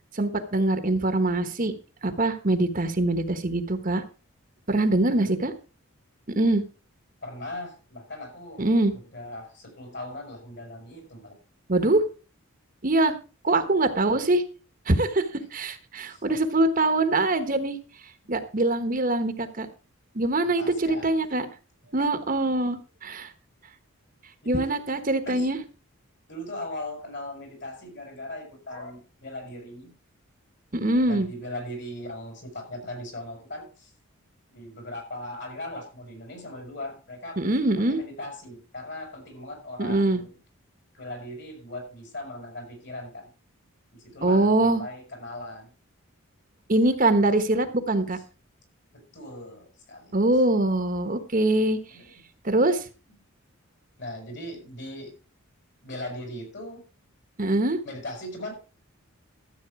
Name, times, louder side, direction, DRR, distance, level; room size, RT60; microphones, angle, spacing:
voice 1, 0.1-1.7 2.0-4.0 4.7-5.5 6.4-6.6 8.6-8.9 11.7-12.0 12.8-13.1 13.4-14.4 14.9-15.2 15.5-17.8 18.3-19.7 20.1-21.5 21.9-23.3 24.5-25.6 30.7-31.3 37.4-38.0 39.8-40.2 44.2-44.8 46.7-48.2 50.1-51.8 52.4-52.8 57.4-57.8, right 2 dB, 40° right, 9 dB, 1.2 m, -23 dB
voice 2, 7.2-8.7 8.9-11.4 14.0-14.2 15.3-15.5 16.1-16.4 18.2-18.3 20.4-21.0 24.4-24.8 25.3-25.5 26.3-29.9 31.0-33.9 34.5-37.4 37.9-40.3 40.9-43.3 43.9-45.7 48.9-50.2 51.9-52.1 54.0-55.1 55.8-56.8 57.8-58.5, left 1 dB, 55° left, 3 dB, 5.4 m, -39 dB
13.5 x 7.9 x 4.8 m, 0.34 s
head